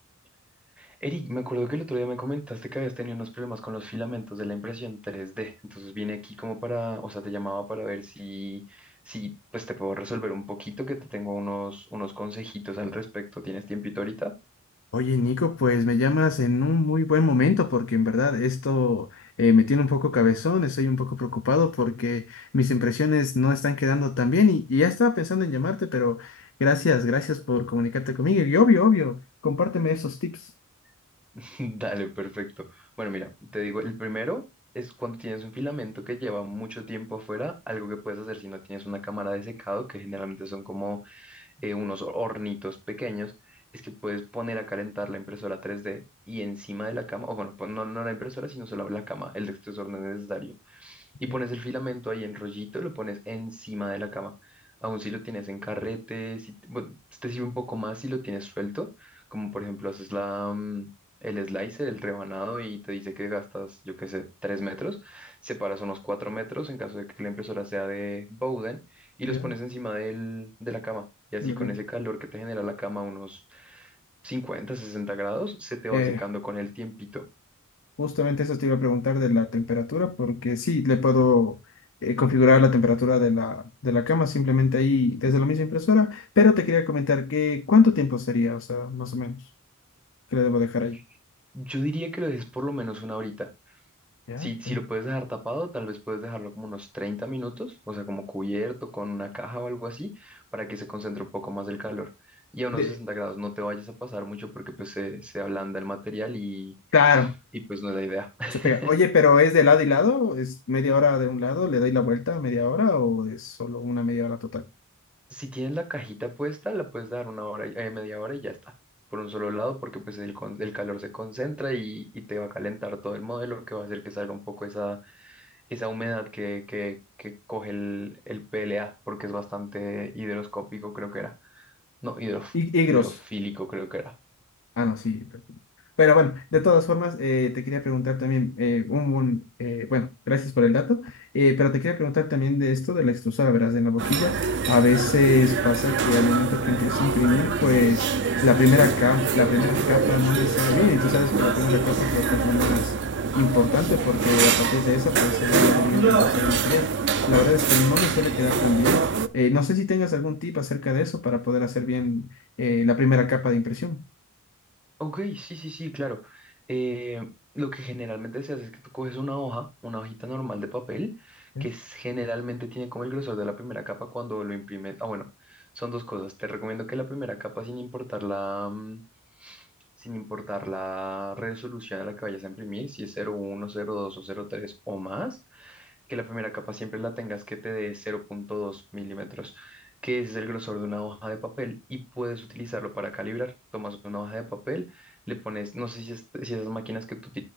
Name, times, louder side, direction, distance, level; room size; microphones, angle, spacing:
voice 1, 0.8-14.4 31.3-34.4 34.7-57.0 57.2-60.9 61.2-71.1 71.3-73.9 74.2-77.3 90.8-91.0 91.5-93.5 94.4-106.7 107.7-108.9 115.3-118.7 119.1-131.7 132.0-132.6 132.8-134.1 165.0-179.0 179.4-179.7 180.0-197.4, equal, 5° right, 1.9 m, -34 dB
voice 2, 14.9-29.2 29.4-30.5 69.3-69.5 71.4-71.7 75.9-76.2 78.0-81.6 82.0-89.4 90.3-91.0 94.3-94.8 102.7-102.9 106.9-107.3 108.6-114.6 132.5-133.2 134.8-135.3 136.0-152.9 153.3-156.9 157.3-162.3 162.6-164.0 171.6-171.7, left 4 dB, 60° left, 0.6 m, -22 dB
sound 1, 144.0-159.3, right 5 dB, 55° right, 0.6 m, -24 dB
11.5 x 8.7 x 2.5 m
head